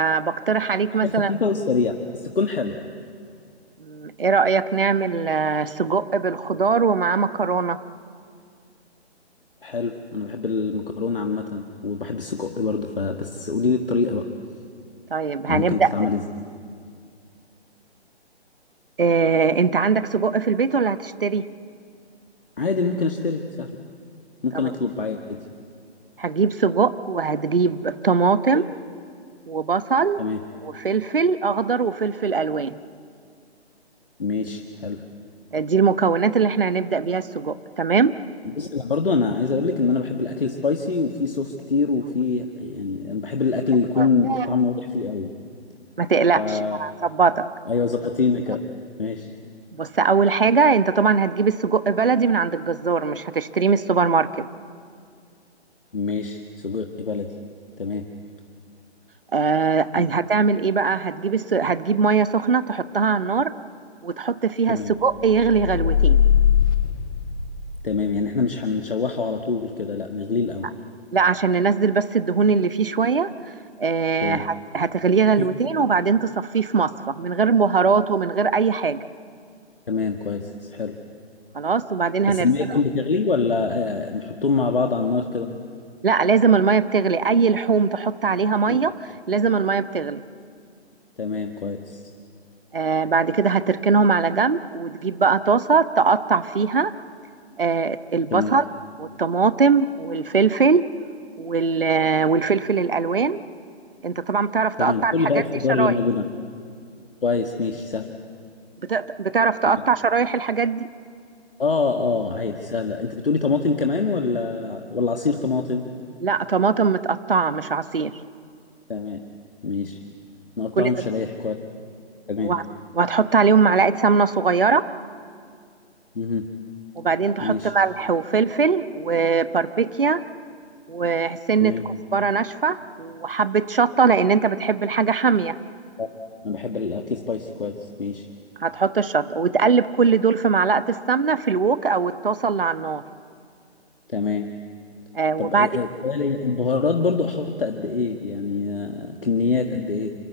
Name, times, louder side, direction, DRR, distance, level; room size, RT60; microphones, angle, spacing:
voice 1, 0.0-1.3 3.8-7.8 15.1-15.9 19.0-21.4 24.5-24.7 26.2-28.7 29.5-30.2 30.6-32.8 35.5-38.1 44.0-44.4 46.0-47.5 49.7-54.5 59.3-63.5 64.0-66.2 71.1-73.3 73.8-79.0 81.5-82.5 86.0-88.9 89.3-90.2 92.7-96.9 97.6-98.6 99.0-100.8 101.4-103.4 104.0-105.4 105.7-105.9 108.8-110.9 116.2-118.2 120.8-120.9 122.4-122.6 122.9-124.9 127.0-130.2 130.9-131.7 132.1-135.5 138.6-143.0 145.1-145.7, right 5 dB, 55° right, 14 dB, 1.1 m, -21 dB
voice 2, 1.0-2.8 9.6-14.2 15.5-16.2 22.6-23.7 24.4-25.4 28.5-28.6 30.2-30.4 34.2-35.0 38.4-45.3 46.4-46.8 47.6-48.6 49.0-49.3 55.9-57.3 57.8-58.1 59.9-60.0 64.7-64.9 67.8-70.7 74.2-74.4 75.4-75.5 79.9-81.0 82.2-85.5 88.7-88.8 91.2-92.0 98.3-98.6 104.8-106.3 107.2-108.1 111.6-115.8 118.9-119.2 119.6-120.0 120.6-121.5 122.3-122.5 126.1-126.5 127.4-127.7 131.6-131.8 136.0-136.1 136.4-138.3 144.1-144.5 145.4-150.1, left 4 dB, 55° left, 4 dB, 1.7 m, -24 dB
sound 1, 65.3-68.0, left 8 dB, 20° left, 1.0 m, -19 dB
27.5 x 25.5 x 8.3 m, 2.2 s
figure-of-eight pair, 145°, 33 cm